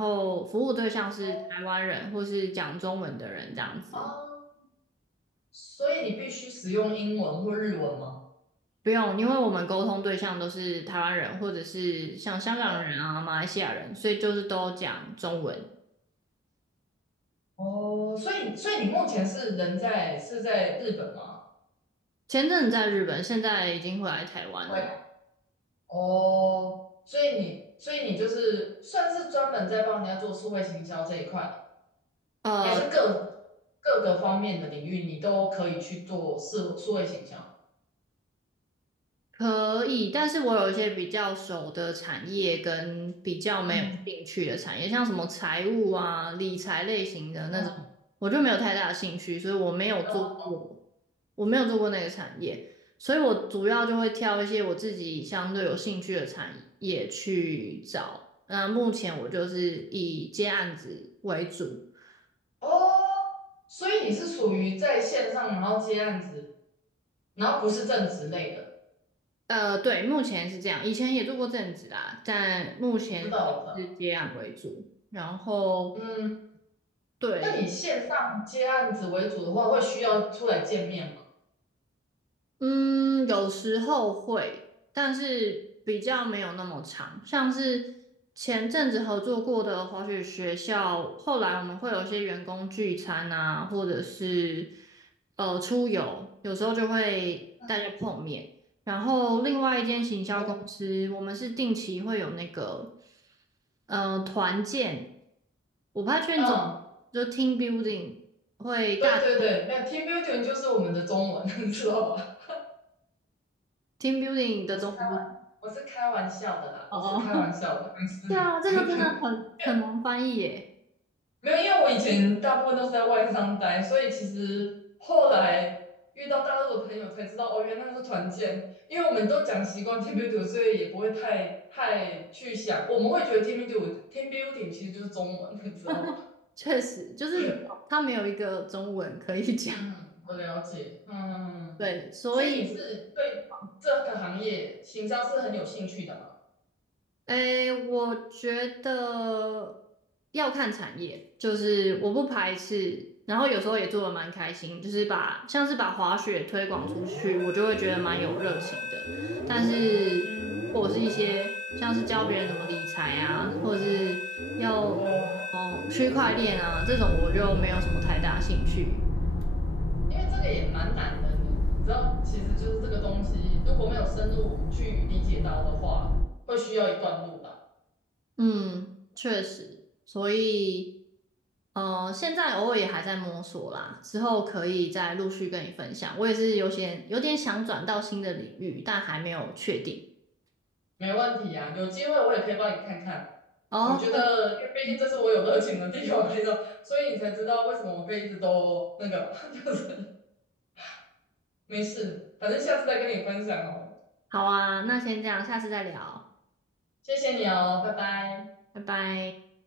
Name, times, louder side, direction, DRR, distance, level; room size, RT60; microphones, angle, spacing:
voice 1, 0.0-4.1 8.8-15.6 22.3-24.9 32.4-32.8 39.4-47.9 48.2-50.6 51.4-52.6 53.0-58.2 58.5-61.8 62.0-62.1 69.5-73.3 73.7-74.8 75.1-75.9 77.2-77.6 82.6-84.6 84.9-85.6 85.9-87.9 88.4-95.0 95.4-98.4 98.9-102.9 103.9-105.1 105.9-106.6 107.1-108.1 108.6-109.2 114.0-115.2 116.9-117.5 118.3-120.6 135.9-136.2 136.6-137.5 137.9-139.8 141.8-142.9 147.3-149.7 150.3-160.3 160.7-164.2 164.6-165.0 165.5-169.0 178.4-179.8 180.1-180.9 181.8-190.0 193.7-194.3 194.9-195.0 204.3-206.2 208.7-209.3, right 2 dB, 20° right, 5 dB, 0.3 m, -29 dB
voice 2, 3.9-4.4 5.5-8.1 12.6-12.8 17.6-21.4 24.7-25.0 25.9-26.7 27.1-27.5 27.8-31.5 32.6-33.2 33.8-37.4 43.6-44.0 47.5-47.7 50.0-50.3 62.6-63.3 63.7-66.4 67.4-68.6 73.2-73.8 75.9-76.3 77.4-81.1 100.3-100.5 106.4-106.7 109.0-112.6 114.7-115.2 115.6-118.4 118.7-119.0 119.6-119.7 121.4-124.7 125.0-125.7 126.2-128.6 128.9-136.1 137.3-137.5 139.7-139.9 140.2-141.8 142.4-143.4 143.8-146.3 160.2-160.6 165.0-165.4 170.1-171.6 171.8-176.1 176.5-177.5 191.0-193.2 193.9-200.1 200.8-201.0 201.7-203.8 207.1-208.5, left 1 dB, 30° left, -4 dB, 1.2 m, -28 dB
sound 1, 156.7-168.8, left 1 dB, 85° right, 1.4 m, -34 dB
sound 2, 166.3-176.2, left 1 dB, 55° left, 0.5 m, -26 dB
4.5 x 3.3 x 2.6 m, 0.76 s
head